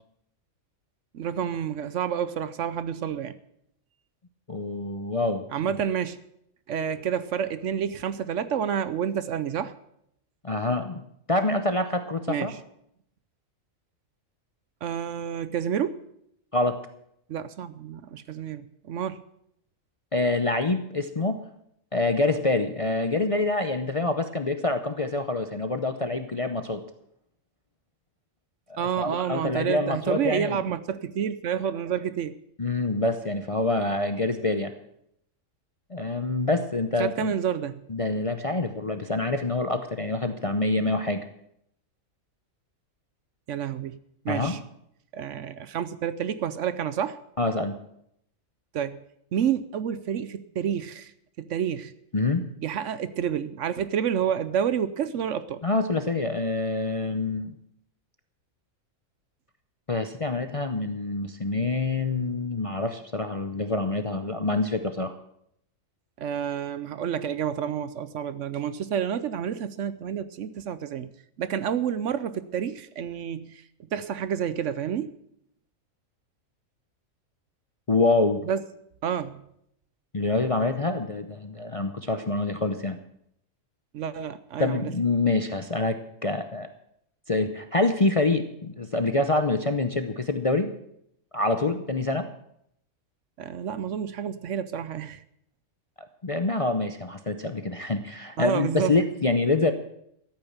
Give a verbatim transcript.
رقم صعب قوي بصراحه، صعب حد يوصل له يعني. واو. عامه ماشي. آه كده فرق اتنين ليك، خمسة تلاتة، وانا وانت اسالني صح. اها، تعرف مين اكتر لاعب خد كروت ماشي. صفراء؟ آه كازيميرو. غلط. لا صعب، مش كازيميرو، امال. آه لعيب اسمه آه جاريث باري. آه جاريث باري ده يعني انت فاهم، هو بس كان بيكسر ارقام قياسيه وخلاص، يعني هو برضه اكتر لعيب لعب ماتشات. اه اه ما هو اكتر لعيب لعب تقريبا ماتشات طبيعي يلعب يعني. ماتشات كتير فياخد انذار كتير. امم بس يعني فهو جاريث باري يعني. آم، بس خد انت. كام انذار ده؟ ده لا مش عارف والله، بس انا عارف ان هو الاكتر، يعني واخد بتاع مية مية وحاجه. يا لهوي ماشي. اها. آه خمسة تلاتة ليك، وهسألك انا صح. اه اسال. طيب، مين اول فريق في التاريخ في التاريخ امم يحقق التريبل؟ عارف إيه التريبل؟ هو الدوري والكاس ودوري الابطال. اه ثلاثيه. آم، السيتي عملتها من موسمين، ما اعرفش بصراحه الليفر عملتها ولا لا، ما عنديش فكره بصراحه. آه هقول لك الاجابه طالما هو سؤال صعب الدرجه. مانشستر يونايتد عملتها في سنه تمانية وتسعين تسعة وتسعين. ده كان اول مره في التاريخ ان تحصل حاجه زي كده، فاهمني؟ واو. بس اه اليونايتد عملتها ده, ده, ده انا ما كنتش عارف المعلومه دي خالص يعني. لا لا طب ايوه عملتها. ماشي هسألك آه، سؤال، هل في فريق قبل كده صعد من الشامبيونشيب وكسب الدوري على طول تاني سنة؟ آه لا، ما اظنش حاجه مستحيله بصراحه. لا ما هو ماشي، ما حصلتش قبل كده يعني. اه آه، بس بالظبط. ليه يعني ليدز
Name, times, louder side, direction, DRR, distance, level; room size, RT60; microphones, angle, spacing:
voice 1, 1.1-3.4 5.5-6.2 6.7-9.7 12.3-12.6 14.8-16.0 17.3-19.2 28.8-32.4 37.0-37.8 43.5-44.0 44.2-44.6 45.1-47.2 48.7-49.0 49.3-51.1 51.4-51.9 52.6-55.6 66.2-71.1 71.4-73.6 73.9-75.2 78.4-78.6 79.0-79.4 83.9-84.9 93.4-95.2 98.4-99.0, right 8 dB, 65° right, 14 dB, 1.0 m, -29 dB
voice 2, 4.5-5.8 10.4-11.0 11.3-12.5 16.5-16.8 20.1-21.4 21.9-26.8 28.7-30.6 32.6-34.7 35.9-37.3 37.9-41.2 44.3-44.6 47.4-47.8 52.1-52.4 55.6-57.6 59.9-65.1 77.9-78.4 80.1-83.0 84.6-86.7 87.3-90.7 91.3-92.3 96.2-99.7, left 2 dB, 35° left, 7 dB, 0.6 m, -26 dB
13.5 x 8.8 x 7.3 m, 0.74 s
omnidirectional pair, 1.4 m